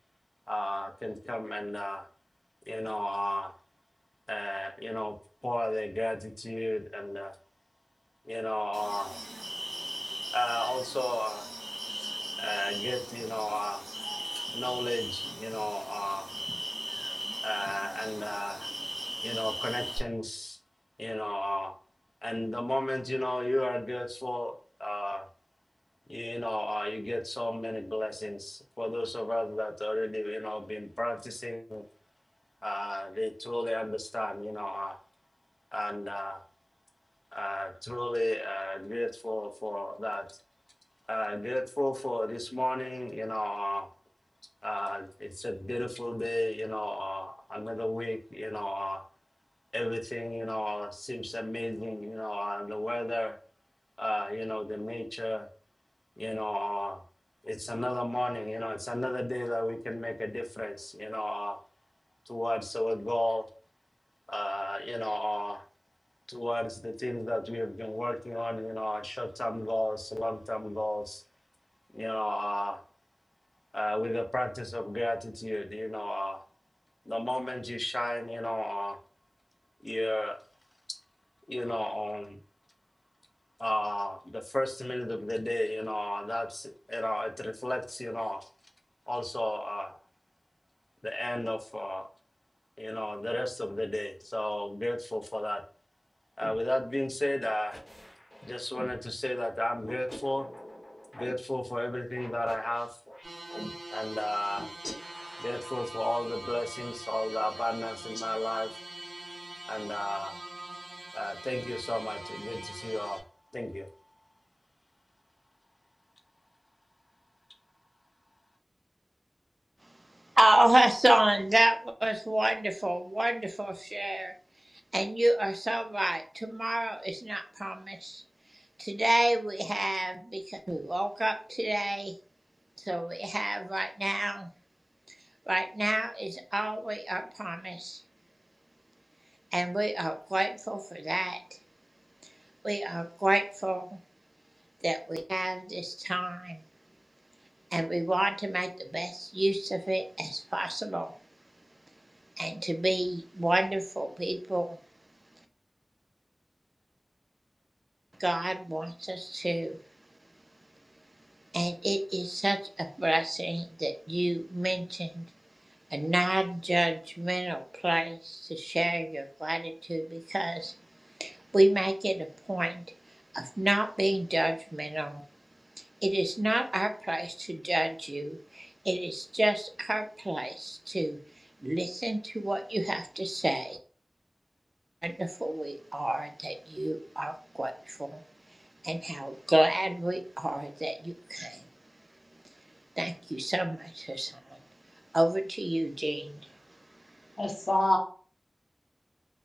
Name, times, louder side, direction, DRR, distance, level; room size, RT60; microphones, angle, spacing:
voice 1, 0.5-2.1 2.7-3.5 4.3-5.2 5.4-7.4 8.2-9.2 10.3-11.5 12.4-13.8 14.5-16.3 17.4-18.7 19.2-20.6 21.0-21.7 22.2-25.3 26.1-31.8 32.6-35.0 35.7-36.4 37.3-40.3 41.1-43.9 44.6-49.0 49.7-53.4 54.0-55.5 56.2-57.0 57.4-61.6 62.3-63.4 64.3-65.6 66.3-71.2 71.9-72.8 73.7-76.4 77.1-79.0 79.8-80.4 81.5-82.4 83.6-88.5 89.1-90.0 91.0-92.1 92.8-95.6 96.4-97.8 98.4-100.5 101.1-103.0 103.9-105.0 105.4-108.7 109.7-110.4 111.1-113.2 113.5-113.9, left 1 dB, 45° left, 3 dB, 0.5 m, -33 dB
sound 1, 8.7-20.0, equal, 65° right, 1.3 m, -38 dB
sound 2, 96.4-96.6 97.4-98.9 99.8-101.3 102.2-103.7 104.5-105.9, equal, 20° left, 0.9 m, -45 dB
sound 3, 103.2-113.2, right 1 dB, 85° right, 0.6 m, -44 dB
voice 2, 120.4-124.3 124.9-128.2 128.8-132.1 132.8-134.5 135.5-138.0 139.5-141.4 142.6-144.0 144.8-146.6 147.7-151.1 152.4-154.8 158.2-159.8 161.5-165.2 165.9-170.7 171.2-175.2 176.0-183.8 185.0-188.2 188.8-191.7 193.0-194.6 195.1-196.4, right 1 dB, 45° right, 6 dB, 0.4 m, -29 dB
voice 3, 197.4-198.0, left 1 dB, 70° left, -1 dB, 0.8 m, -25 dB
3.1 x 2.1 x 2.6 m, 0.40 s
wide cardioid pair, 50°, 0 cm